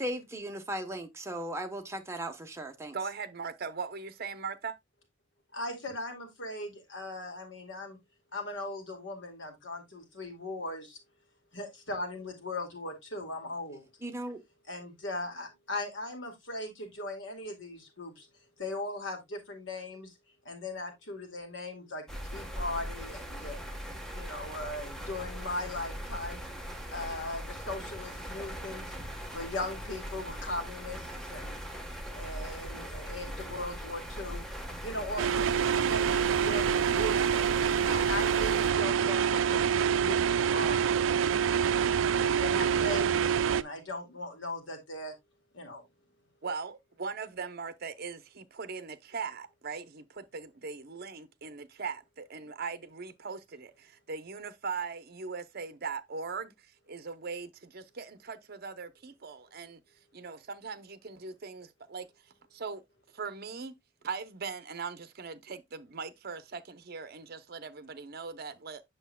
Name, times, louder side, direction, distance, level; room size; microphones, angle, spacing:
voice 1, 0.0-3.0 14.0-14.4, right 1 dB, 15° right, 1.0 m, -37 dB
voice 2, 2.9-4.7 46.4-56.5 56.9-59.8 60.1-62.1 62.5-62.8 63.1-63.7 64.0-68.8, right 5 dB, 55° right, 0.7 m, -40 dB
voice 3, 5.5-8.0 8.3-11.0 11.5-13.9 14.7-18.3 18.6-20.1 20.4-22.0 22.3-23.6 24.1-26.4 26.9-29.1 29.3-31.5 32.1-34.4 34.8-37.4 37.9-40.9 42.1-45.1 45.5-45.8, left 2 dB, 75° left, 2.3 m, -39 dB
sound 1, 22.1-38.7, equal, 5° left, 1.3 m, -40 dB
sound 2, 35.2-43.6, right 7 dB, 90° right, 0.4 m, -26 dB
8.0 x 6.6 x 2.2 m
head